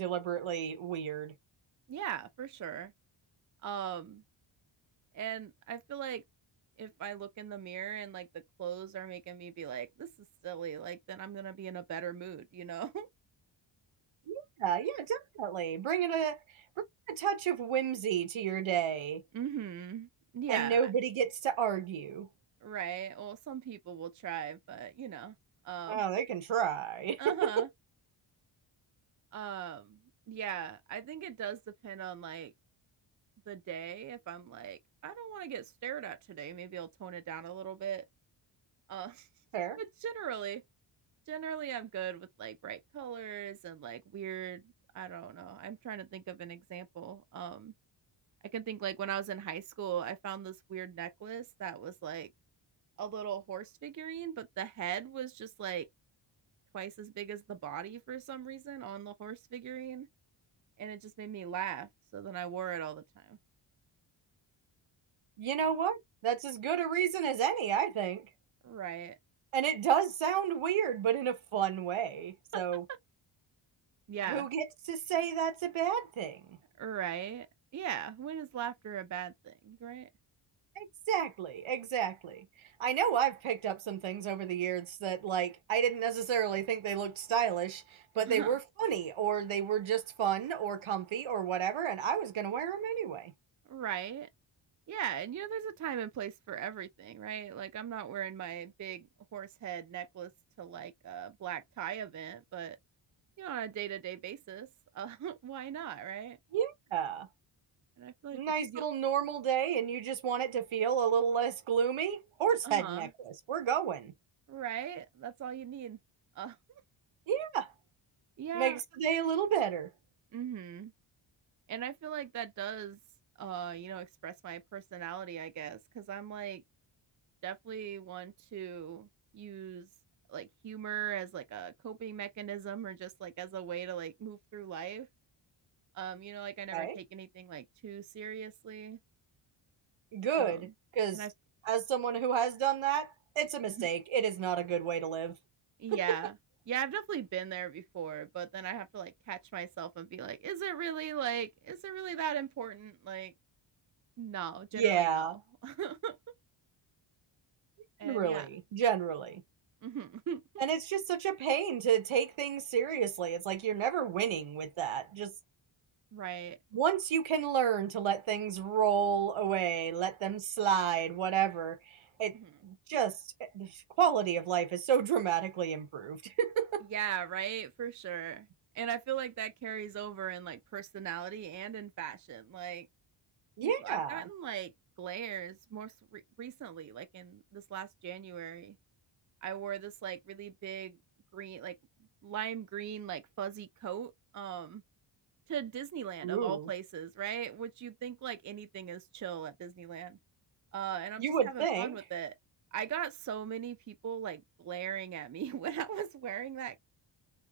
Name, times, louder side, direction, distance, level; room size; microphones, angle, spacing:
voice 1, 0.0-1.3 14.3-16.4 17.1-19.2 20.5-22.3 25.9-27.6 39.5-39.8 65.4-68.2 69.5-72.8 74.3-76.6 80.8-82.4 82.8-93.3 106.5-107.3 108.3-114.1 117.3-117.7 118.5-119.9 136.7-137.0 140.1-140.7 140.9-141.2 141.6-145.3 145.9-146.0 154.7-155.4 158.0-159.4 160.6-165.3 166.7-172.4 172.6-176.8 183.6-184.2 196.2-196.7 201.2-202.0, right 9 dB, 70° right, 0.9 m, -31 dB
voice 2, 1.9-2.9 3.6-4.2 5.1-6.2 6.8-10.1 10.4-13.1 19.3-20.1 20.3-20.9 22.6-25.3 25.6-26.0 27.2-27.7 29.3-30.0 30.3-32.5 33.5-38.1 38.9-39.3 39.8-40.6 41.3-47.7 48.5-52.3 53.0-55.9 56.7-60.1 60.8-63.4 68.6-69.2 72.5-72.6 74.1-74.5 76.8-77.5 77.7-80.1 88.3-88.6 93.7-94.3 94.9-100.3 100.6-102.8 103.4-104.7 104.9-106.4 108.0-108.9 112.6-113.1 114.5-116.0 116.4-116.6 118.4-118.8 120.3-120.9 121.7-123.0 123.4-126.6 127.4-129.1 129.3-129.9 130.3-135.1 135.9-139.0 140.3-140.7 141.1-141.3 143.8-143.9 145.8-146.4 146.7-153.3 154.2-155.3 155.6-156.2 158.0-158.5 159.8-160.4 166.1-166.6 172.3-172.5 176.9-178.5 178.7-182.9 183.6-184.7 185.0-188.8 189.4-191.0 191.3-191.8 192.2-194.8 195.5-200.2 200.7-202.3 202.7-206.8, right 9 dB, 40° right, 0.5 m, -39 dB
3.7 x 3.3 x 2.3 m
cardioid pair, 105°, 49 cm